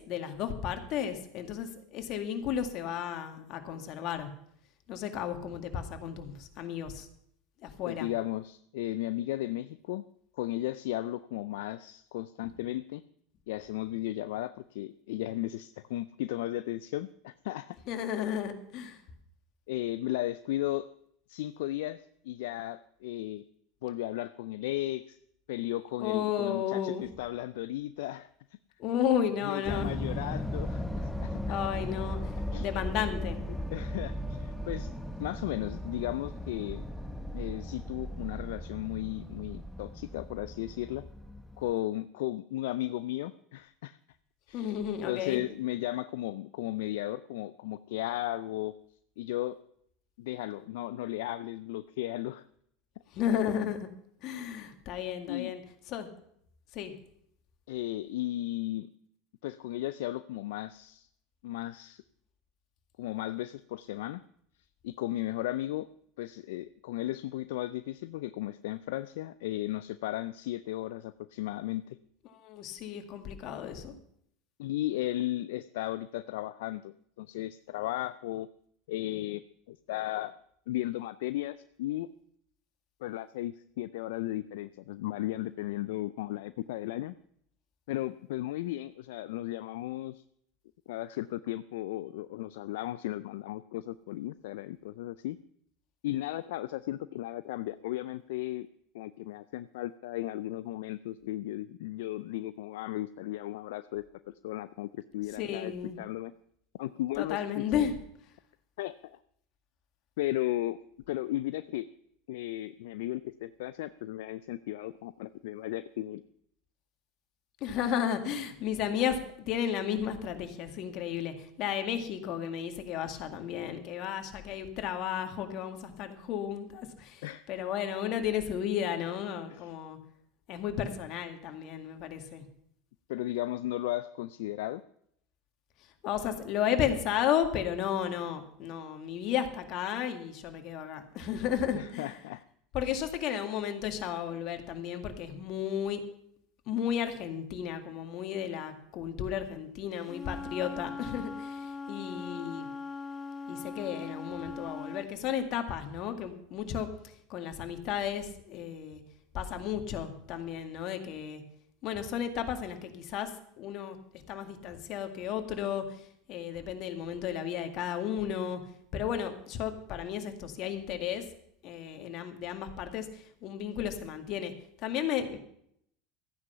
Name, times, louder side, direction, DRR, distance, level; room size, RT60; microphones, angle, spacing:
voice 1, 0.0-4.3 4.9-7.1 7.6-8.1 17.9-19.0 26.0-27.1 28.8-30.0 31.5-32.3 32.6-33.4 44.5-45.4 53.1-53.9 54.2-55.6 55.9-56.1 56.7-56.9 72.3-74.0 105.4-106.0 107.2-107.9 117.6-130.0 130.5-132.4 136.0-142.2 142.7-146.0 146.7-152.7 153.5-156.9 157.3-159.0 159.3-161.4 161.8-164.0 164.3-168.6 168.9-171.3 171.6-174.5 174.8-175.4, left 9 dB, 55° left, 6 dB, 2.0 m, -33 dB
voice 2, 7.8-10.0 10.4-13.0 13.5-17.8 19.7-20.9 21.3-23.4 23.8-25.2 25.5-28.3 29.4-31.4 32.5-32.7 33.7-34.9 35.2-36.8 37.3-41.0 41.6-44.0 44.5-44.7 45.1-48.7 49.2-49.6 50.2-52.5 55.3-55.5 57.7-58.9 59.4-61.1 61.4-62.0 63.0-64.2 64.8-65.9 66.2-72.0 74.6-78.5 78.9-80.3 80.7-82.1 83.0-87.1 87.9-90.2 90.9-95.4 96.0-98.7 98.9-105.7 106.0-106.3 106.8-107.9 108.8-109.2 110.2-110.8 111.1-111.9 112.3-116.2 127.2-127.7 129.5-129.7 133.1-134.8 141.7-142.4, left 15 dB, 75° left, 13 dB, 0.4 m, -35 dB
sound 1, 29.7-41.7, left 1 dB, 5° left, 1.1 m, -37 dB
Wind instrument woodwind instrument, 150.0-155.1, left 4 dB, 30° left, 0.6 m, -40 dB
14.0 x 9.7 x 5.8 m, 0.70 s
hypercardioid pair, 90°, 0 cm